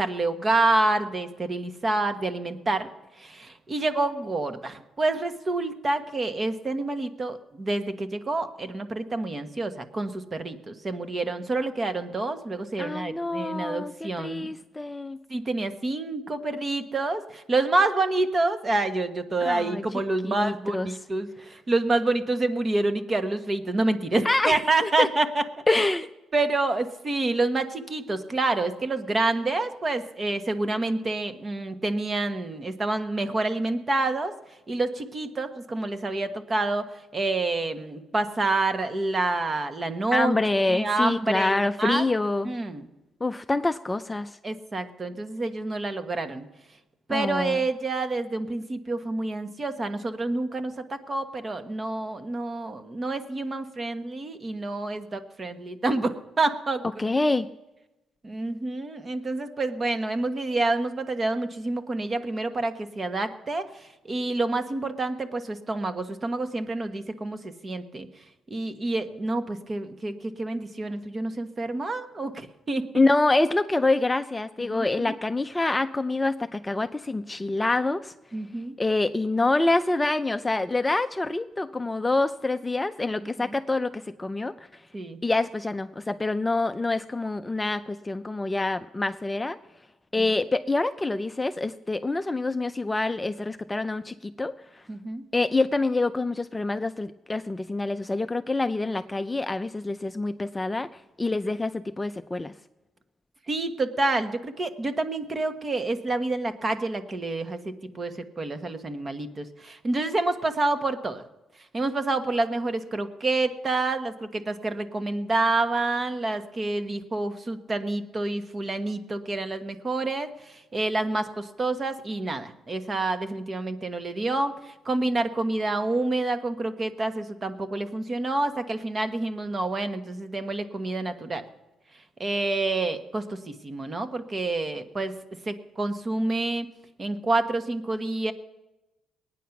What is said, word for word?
darle hogar, de esterilizar, de alimentar, y llegó gorda. Pues resulta que este animalito, desde que llegó, era una perrita muy ansiosa con sus perritos. Se murieron, solo le quedaron dos, luego se dieron Ay, no, en adopción. Qué triste. Sí, tenía cinco perritos, los más bonitos, ay, yo, yo toda ahí, Ay, como chiquitos. Los más bonitos, los más bonitos se murieron y quedaron los feitos, no mentiras. Pero sí, los más chiquitos, claro, es que los grandes, pues eh, seguramente mmm, tenían, estaban mejor alimentados, y los chiquitos, pues como les había tocado eh, pasar la, la noche, hambre, hambre, sí, claro, frío, mmm. uf, tantas cosas. Exacto, entonces ellos no la lograron. Pero oh. ella desde un principio fue muy ansiosa. A nosotros nunca nos atacó, pero no, no, no es human friendly y no es dog friendly tampoco. Ok. Uh-huh. Entonces, pues bueno, hemos lidiado, hemos batallado muchísimo con ella, primero para que se adapte, y lo más importante, pues su estómago. Su estómago siempre nos dice cómo se siente. Y, y no, pues qué, qué, qué, qué bendición. ¿El tuyo no se enferma? Okay. No, es lo que doy gracias. Digo, la canija ha comido hasta cacahuates enchilados uh-huh. eh, y no le hace daño. O sea, le da chorrito como dos, tres días en lo que saca todo lo que se comió. Sí. Y ya después ya no. O sea, pero no, no es como una cuestión como ya más severa. Eh, pero, y ahora que lo dices, este, unos amigos míos igual este, rescataron a un chiquito. Uh-huh. eh, y él también llegó con muchos problemas gastro- gastrointestinales. O sea, yo creo que la vida en la calle a veces les es muy pesada y les deja ese tipo de secuelas. Sí, total. Yo creo que, yo también creo que es la vida en la calle la que le deja ese tipo de secuelas a los animalitos. Entonces hemos pasado por todo. Hemos pasado por las mejores croquetas, las croquetas que recomendaban, las que dijo sutanito y fulanito que eran las mejores, eh, las más costosas, y nada, esa definitivamente no le dio. Combinar comida húmeda con croquetas, eso tampoco le funcionó, hasta que al final dijimos, no, bueno, entonces démosle comida natural. Eh, costosísimo, ¿no? Porque pues se consume en cuatro o cinco días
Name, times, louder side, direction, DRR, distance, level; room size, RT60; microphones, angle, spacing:
voice 1, 0.0-2.9 3.2-14.5 15.3-25.4 25.7-25.9 26.3-34.3 34.7-40.4 40.6-42.0 42.4-42.9 44.4-46.5 47.1-56.8 58.2-68.1 68.5-73.0 74.6-75.2 78.3-78.7 83.2-83.6 84.9-85.2 90.2-90.3 94.9-95.2 103.5-111.2 111.7-131.4 132.2-135.2 135.5-136.7 137.0-138.3, right 2 dB, 30° right, 9 dB, 1.2 m, -28 dB
voice 2, 12.8-15.2 19.4-19.8 20.2-20.9 24.2-25.1 25.7-26.1 40.1-42.5 43.2-44.4 47.1-47.6 57.0-57.5 72.9-78.1 78.8-84.5 85.2-89.6 90.1-94.8 95.3-100.9 101.2-102.5, left 2 dB, 15° left, 9 dB, 0.4 m, -26 dB
21.0 x 9.3 x 5.9 m, 1.0 s
cardioid pair, 110°, 0 cm